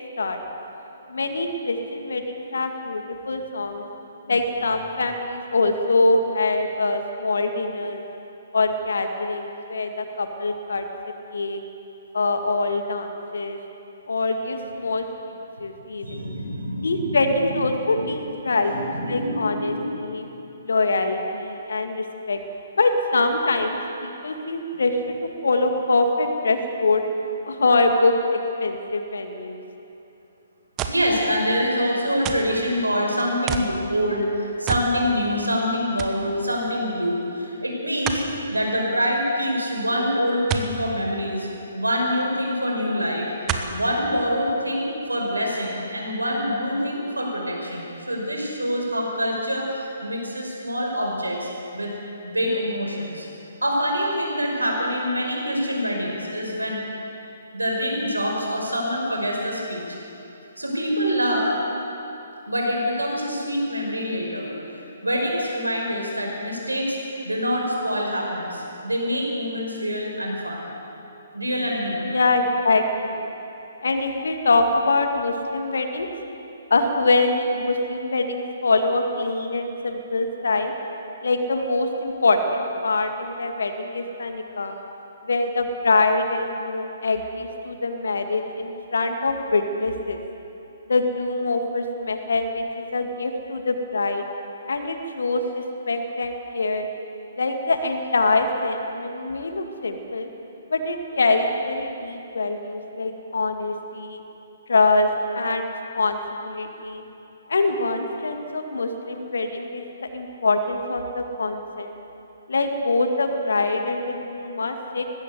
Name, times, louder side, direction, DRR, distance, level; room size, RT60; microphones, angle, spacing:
voice 1, 1.1-3.8 4.3-8.0 8.5-10.9 11.3-11.6 12.1-13.6 14.1-15.1 15.6-16.3 16.8-20.3 20.6-22.4 22.8-27.0 27.5-29.6 72.0-73.3 73.8-76.1 76.7-80.7 81.2-84.7 85.3-90.2 90.9-94.2 94.7-96.9 97.4-100.3 100.7-104.2 104.7-105.1 105.3-106.2 106.4-107.0 107.5-109.8 110.1-111.9 112.5-115.0, left 3 dB, 65° left, 6 dB, 2.1 m, -24 dB
voice 2, 16.0-17.3 17.9-18.1 18.7-20.0 30.9-38.2 38.5-43.3 43.6-51.9 52.2-53.2 53.6-56.8 57.5-60.0 60.6-61.5 62.5-64.5 65.0-67.0 67.2-70.7 71.3-72.1, equal, 85° right, -1 dB, 5.3 m, -25 dB
sound 1, 30.8-31.1 32.2-32.6 33.5-33.8 34.7-34.9 35.3-35.4 36.0-36.2 38.1-38.3 40.5-40.7 42.2-42.3 43.5-43.8 44.5-44.6, right 8 dB, 20° right, 1.3 m, -28 dB
20.0 x 15.5 x 8.3 m, 2.9 s
figure-of-eight pair, 130°, 0 cm